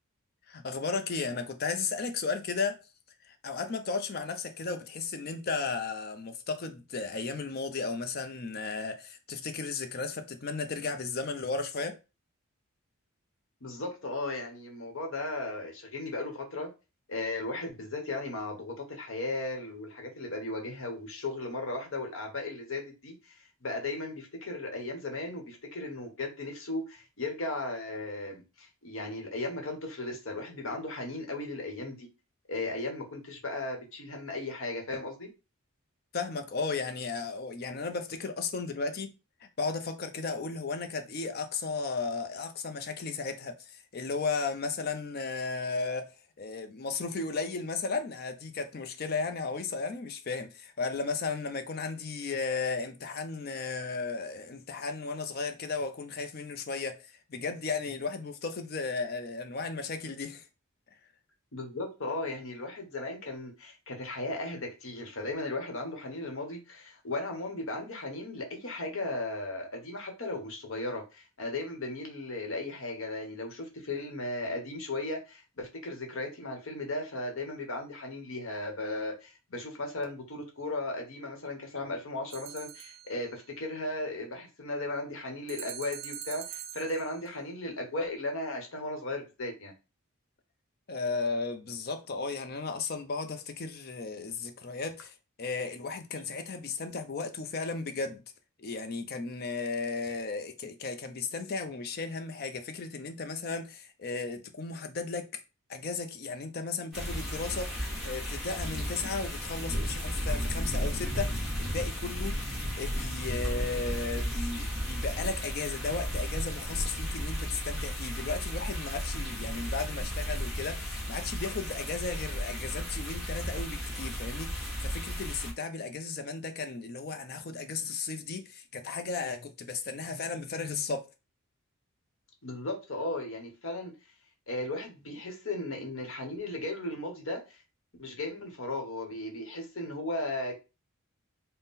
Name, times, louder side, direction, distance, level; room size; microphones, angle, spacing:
voice 1, 0.5-2.8 3.2-12.0 36.1-39.1 39.4-60.5 90.9-98.2 98.6-105.4 105.7-131.1, left 4 dB, 45° left, 0.5 m, -35 dB
voice 2, 13.6-16.7 17.1-32.1 32.5-35.3 61.5-89.7 132.4-133.9 134.5-137.6 138.0-140.5, left 2 dB, 65° left, 1.0 m, -36 dB
sound 1, 82.3-83.4 85.5-87.3, right 10 dB, 60° right, 0.3 m, -43 dB
sound 2, 106.9-125.5, equal, ahead, 1.1 m, -34 dB
3.6 x 2.1 x 4.1 m
head